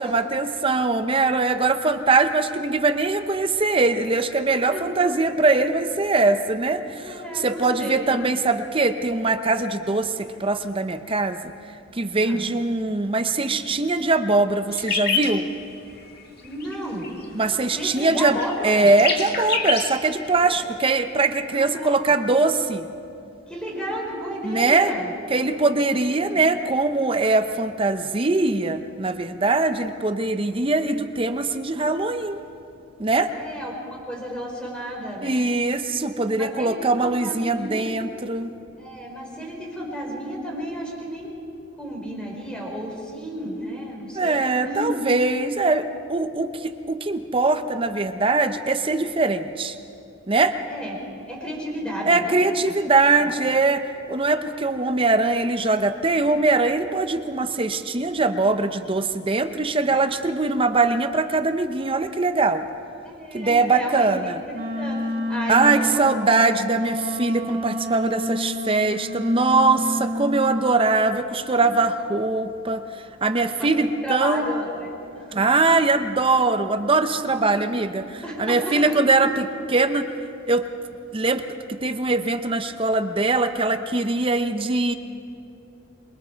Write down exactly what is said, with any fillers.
Chama atenção, Homem-Aranha. Agora, fantasma, acho que ninguém vai nem reconhecer ele. Ele- Acho que a melhor fantasia para ele vai ser essa, né? Você pode ver Sim. também, sabe o quê? Tem uma casa de doce aqui próximo da minha casa que vende um, uma cestinha de abóbora. Você já viu? Não. Uma cestinha Cesta de de abóbora. abóbora? É, de abóbora, só que é de plástico, que é para a criança colocar doce, Que legal, que boa né? ideia. Que aí ele poderia, né? Como é a fantasia, na verdade, ele poderia ir do tema assim de Halloween, né? É, alguma coisa relacionada, né? Isso, poderia Mas ele colocar tem uma luzinha fantasminha. dentro. É, mas se ele tem fantasminha também, eu acho que nem combinaria, ou sim, né? Não sei. É, talvez. É, o, o que, o que importa, na verdade, é ser diferente, né? É, é É criatividade, a né? criatividade, é, não é porque o Homem-Aranha ele joga teia, o Homem-Aranha ele pode ir com uma cestinha de abóbora de doce dentro e chegar lá distribuindo uma balinha para cada amiguinho. Olha que legal, que ideia É, realmente. bacana. Ai, Ai, que saudade da minha filha quando participava dessas festas. Nossa, como eu adorava, eu costurava a roupa. A minha mas filha, muito então. trabalho, André. Ai, adoro, adoro esse trabalho, amiga. A minha filha, quando era pequena, eu lembro que teve um evento na escola dela que ela queria ir de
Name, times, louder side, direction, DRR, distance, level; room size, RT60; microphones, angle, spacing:
voice 1, 0.0-11.4 11.9-15.5 17.3-18.4 18.6-22.9 24.4-24.9 25.3-32.4 33.0-33.3 35.2-38.5 44.2-49.8 50.3-50.5 52.1-62.7 63.3-64.4 65.5-72.8 73.2-74.5 75.3-79.5 79.7-80.1 80.5-80.7 81.1-81.4 81.7-84.9, right 3 dB, 25° right, 8 dB, 0.7 m, -22 dB
voice 2, 6.9-8.1 12.2-12.5 16.4-17.2 17.7-18.9 20.5-20.6 21.5-22.1 23.5-25.1 25.9-26.4 33.3-35.5 36.4-37.9 38.8-41.3 41.8-45.0 50.7-51.0 51.3-52.4 53.2-53.3 63.0-66.3 69.8-69.9 70.6-70.7 73.3-75.5 76.4-76.5 77.3-77.4 78.2-79.3, equal, 5° left, -3 dB, 4.5 m, -33 dB
sound 1, 14.7-15.3 15.9-16.2 16.4-16.8 17.0-17.2 17.5-20.6, left 4 dB, 50° left, 2.0 m, -27 dB
Wind instrument woodwind instrument, 64.5-70.6, left 1 dB, 50° right, 2.1 m, -29 dB
27.0 x 22.0 x 4.6 m, 2.6 s
head